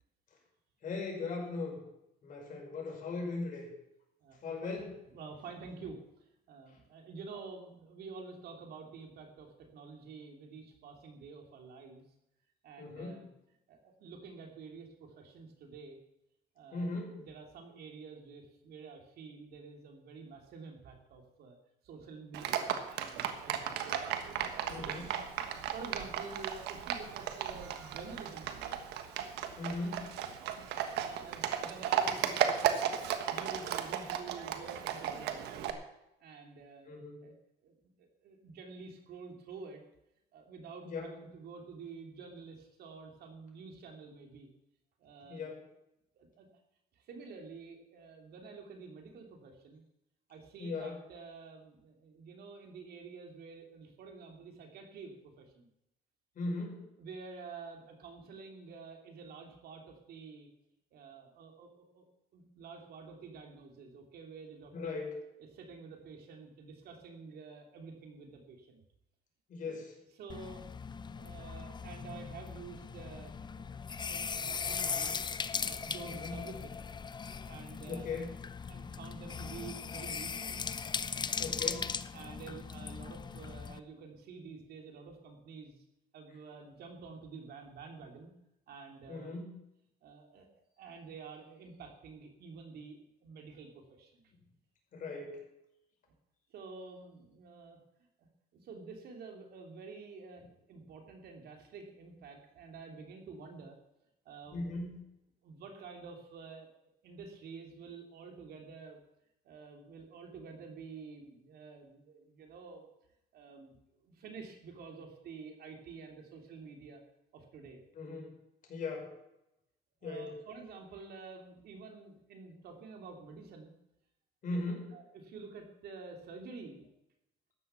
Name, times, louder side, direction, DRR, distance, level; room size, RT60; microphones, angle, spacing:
voice 1, 0.8-1.8 2.2-3.7 4.4-4.9 12.8-13.1 16.7-17.2 24.7-25.2 29.6-30.1 36.9-37.2 40.8-41.1 45.3-45.7 50.6-51.0 56.4-56.8 64.7-65.2 69.5-69.9 76.1-76.4 77.9-78.3 81.4-82.0 89.1-89.5 94.9-95.4 104.5-105.0 117.9-118.3 118.7-119.1 120.0-120.3 124.4-124.9, left 3 dB, 50° left, 0 dB, 5.6 m, -38 dB
voice 2, 4.2-12.1 12.6-13.3 13.7-16.0 16.5-21.6 21.8-24.5 25.4-28.8 30.4-30.7 30.9-35.8 36.2-36.9 37.2-37.4 37.6-39.8 40.3-44.5 45.0-45.5 46.1-46.6 46.9-49.8 50.3-55.7 57.0-60.5 60.9-62.1 62.3-65.0 65.4-68.8 69.6-69.8 70.1-70.6 71.1-73.7 74.0-75.2 75.6-76.7 77.4-78.1 78.7-80.6 81.4-81.6 82.1-85.8 86.1-88.3 88.7-89.4 90.0-90.5 90.7-94.3 96.5-97.8 98.2-98.3 98.5-103.8 104.2-104.6 105.4-106.7 107.0-109.0 109.4-112.9 113.3-113.7 114.0-117.0 117.3-117.8 120.0-123.7 124.5-126.9, right 4 dB, 70° right, 3 dB, 3.1 m, -49 dB
Livestock farm animals working animals, 22.3-35.7, right 9 dB, 85° right, 1.5 m, -35 dB
sound 1, 70.3-83.8, left 6 dB, 25° left, 0.6 m, -39 dB
14.0 x 10.5 x 5.9 m, 0.85 s
cardioid pair, 110°, 17 cm